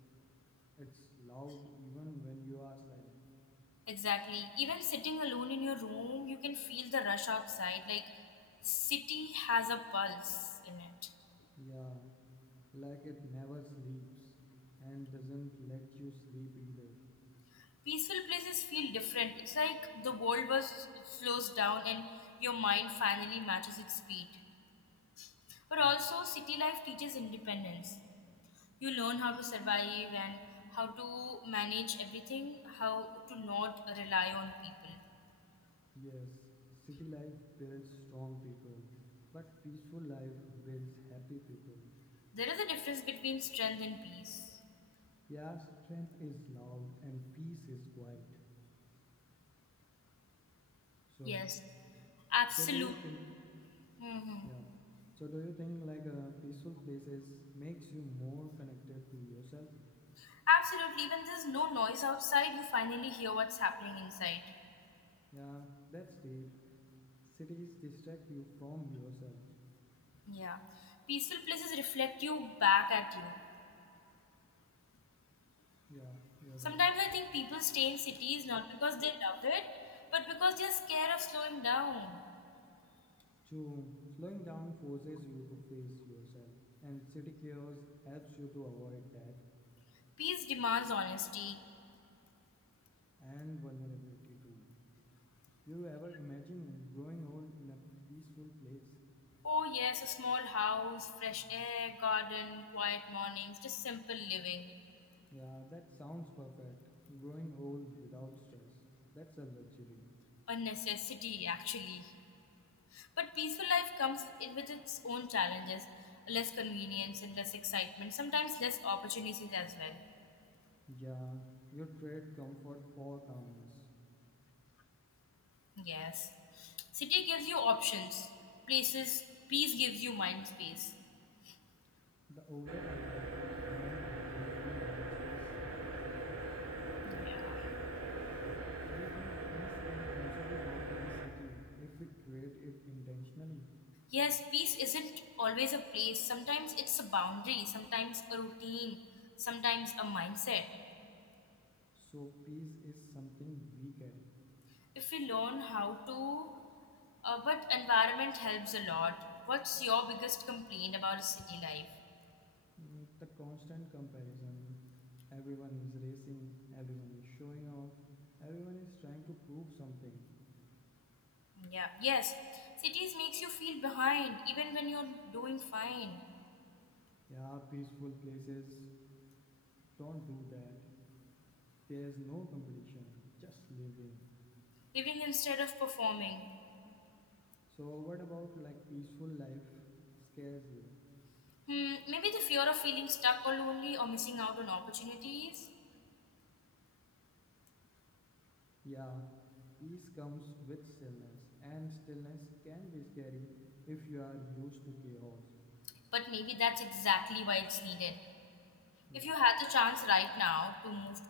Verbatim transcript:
It's loud even when you are silent. Exactly. Even sitting alone in your room, you can feel the rush outside. Like, city has a pulse in it. Yeah, like it never sleeps and doesn't let you sleep either. Peaceful places feel different. It's like the world was slows down and your mind finally matches its speed. But also, city life teaches independence. You learn how to survive and how to manage everything, how to not rely on people. Yes, city life builds strong people, but peaceful life builds happy people. There is a difference between strength and peace. Yeah, strength is loud and peace is quiet. So, Yes, so do you absolutely. think, yeah, so do you think like uh, peaceful places makes you more connected to yourself? Absolutely. When there's no noise outside, you finally hear what's happening inside. Yeah, that's deep. Cities distract you from yourself. Yeah. Peaceful places reflect you back at you. Yeah, you're right. Sometimes I think people stay in cities not because they love it, but because they're scared of slowing down. True, slowing down forces you to face yourself, and city chaos helps you to avoid that Peace demands honesty. and vulnerability too. You ever imagine growing old in a peaceful place? Oh, yes, a small house, fresh air, garden, quiet mornings, just simple living. Yeah, that sounds perfect. Growing old without stress. That's a luxury. A necessity, actually. But peaceful life comes in with its own challenges, less convenience and less excitement, sometimes less opportunities as well. Yeah, you trade comfort for calmness. Yes. City gives you options, places, peace gives you mind space. The older I get, the more I value mind space. Yeah. Do you think peace can also be bought in a city if we create it intentionally? Yes, peace isn't always a place. Sometimes it's a boundary, sometimes a routine, sometimes a mindset. So, peace is something we carry. If we learn how to, uh, but environment helps a lot. What's your biggest complaint about a city life? Mm, the constant comparison. Everyone is racing, everyone is showing off, everyone is trying to prove something. Yeah, yes, cities makes you feel behind even when you're doing fine. Yeah, peaceful places don't do that. There's no competition, just living. Living instead of performing. So, what about like peaceful life scares you? Hmm, maybe the fear of feeling stuck or lonely or missing out on opportunities. Yeah, peace comes with stillness, and stillness can be scary if you are used to chaos. But maybe that's exactly why it's needed. If Yeah. you had the chance right now to move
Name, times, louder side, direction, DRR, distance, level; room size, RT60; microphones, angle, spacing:
voice 1, 0.8-3.3 11.6-12.1 12.7-14.3 14.8-16.9 25.8-26.0 35.9-36.5 36.8-38.9 39.3-41.9 45.3-48.2 51.2-51.5 52.6-53.2 54.4-54.7 55.2-59.7 65.3-66.6 67.3-69.4 75.9-76.8 83.4-86.6 86.8-89.4 93.2-94.8 95.7-98.9 105.3-106.8 107.1-108.8 109.1-110.1 120.9-123.9 132.3-135.9 138.4-143.7 151.9-154.3 162.8-164.8 165.3-168.0 168.4-170.3 177.3-178.9 180.0-180.9 181.9-184.2 187.8-189.8 190.2-191.0 198.8-199.3 199.8-203.6 203.9-205.4 209.1-209.3, equal, 5° left, 3 dB, 1.4 m, -49 dB
voice 2, 3.9-8.1 8.6-11.1 17.9-22.1 22.4-24.3 25.2-28.0 28.8-30.4 30.7-35.0 42.3-44.6 51.3-51.6 52.3-52.9 54.0-54.5 60.2-64.4 70.3-73.4 76.6-82.2 90.2-91.6 99.4-104.7 110.5-112.1 112.9-115.8 116.3-120.0 125.8-128.3 128.7-129.2 129.5-130.9 131.5-131.6 137.0-137.7 144.1-149.0 149.4-150.7 155.0-156.5 157.2-159.2 159.5-161.9 171.6-176.2 184.9-186.5 191.7-195.7 206.1-208.2 209.1-211.2, left 6 dB, 65° left, 11 dB, 0.9 m, -36 dB
sound 1, 132.7-141.3, right 1 dB, 80° right, 1.6 m, -42 dB
29.0 x 17.0 x 5.6 m, 2.6 s
head